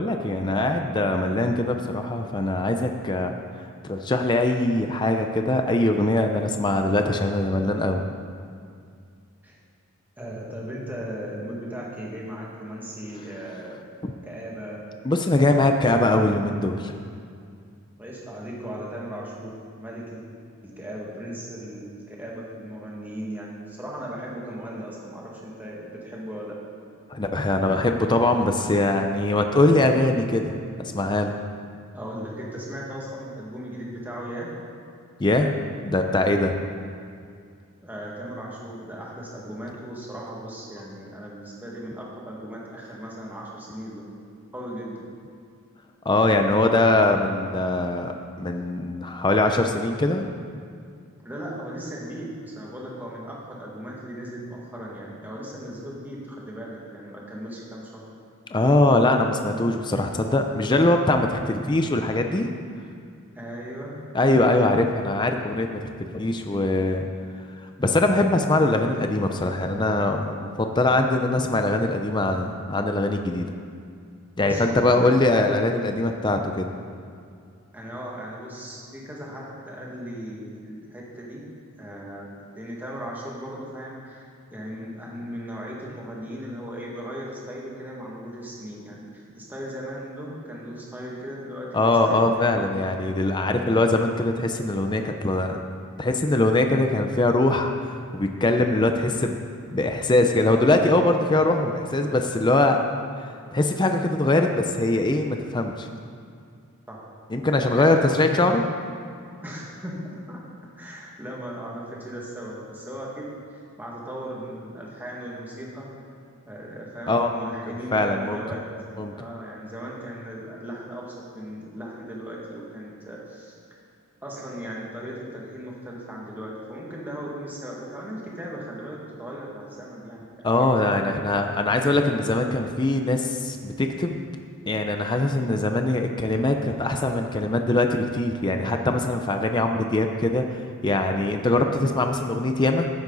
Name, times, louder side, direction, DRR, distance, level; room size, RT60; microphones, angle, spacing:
voice 1, 0.0-8.0 15.0-16.9 27.1-31.3 35.2-36.6 46.0-48.1 48.4-50.3 58.5-62.5 64.1-67.1 67.8-73.5 74.4-76.7 91.7-95.6 96.0-99.4 99.7-102.8 103.5-105.9 107.3-108.6 117.1-117.3 117.7-118.4 119.0-119.1 130.4-134.2 134.7-142.9, left 2 dB, 20° left, 5 dB, 0.5 m, -22 dB
voice 2, 10.2-13.8 14.2-14.8 18.0-20.2 20.6-26.5 31.9-34.5 37.8-44.0 44.5-45.0 51.2-58.0 63.3-64.0 74.4-75.3 77.7-81.4 81.8-92.6 106.9-107.0 107.7-108.2 109.4-110.4 110.8-115.9 116.5-118.6 119.0-123.6 124.2-131.2, equal, 10° right, -4 dB, 1.9 m, -37 dB
14.0 x 9.6 x 4.0 m, 2.3 s
head